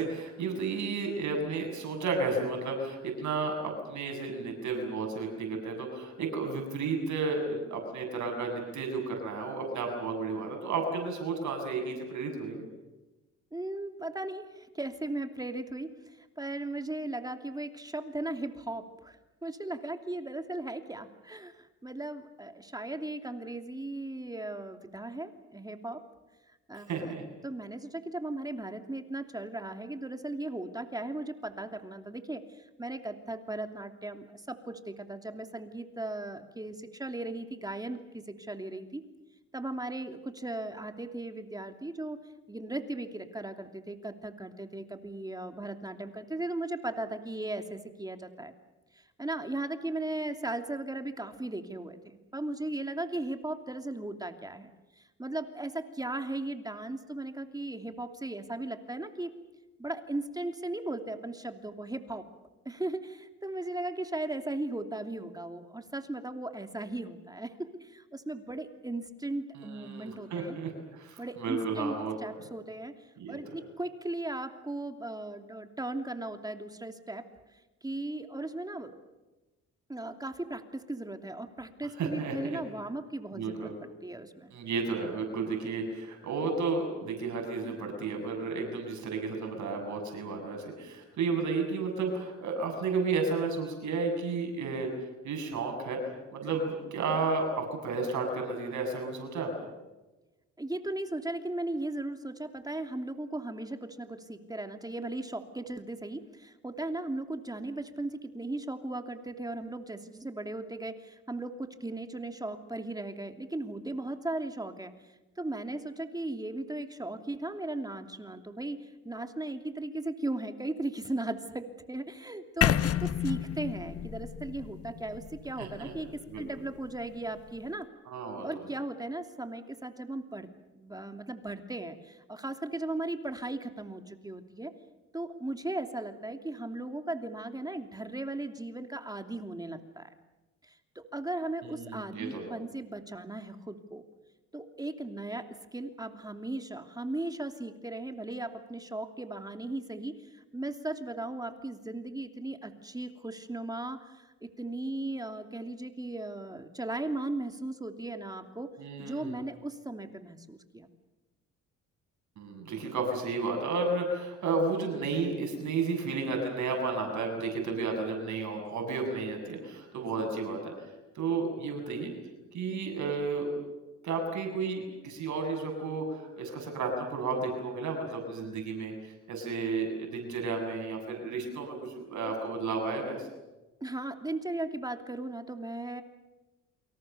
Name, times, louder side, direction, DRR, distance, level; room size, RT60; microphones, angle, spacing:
voice 1, 0.0-12.7 26.9-27.2 69.5-72.1 73.2-73.4 82.0-82.6 83.3-83.7 84.5-94.9 95.2-96.0 96.3-99.5 125.6-125.9 126.3-126.5 128.1-128.5 141.6-142.5 158.8-159.4 162.4-170.7 171.1-172.1 172.5-173.5 174.0-183.3, right 4 dB, 70° right, 3 dB, 7.4 m, -32 dB
voice 2, 13.5-26.0 26.4-39.0 39.5-42.2 42.5-48.5 48.9-54.7 55.0-59.3 59.8-62.2 62.6-70.6 71.2-78.9 79.9-84.5 100.6-127.9 128.4-134.7 135.1-140.1 140.6-144.0 144.5-158.7 159.0-160.9 183.8-186.0, right 2 dB, 10° right, 6 dB, 2.8 m, -37 dB
sound 1, 122.6-126.6, left 10 dB, 50° left, 1.0 m, -31 dB
29.0 x 24.5 x 6.9 m, 1.1 s
cardioid pair, 90°, 30 cm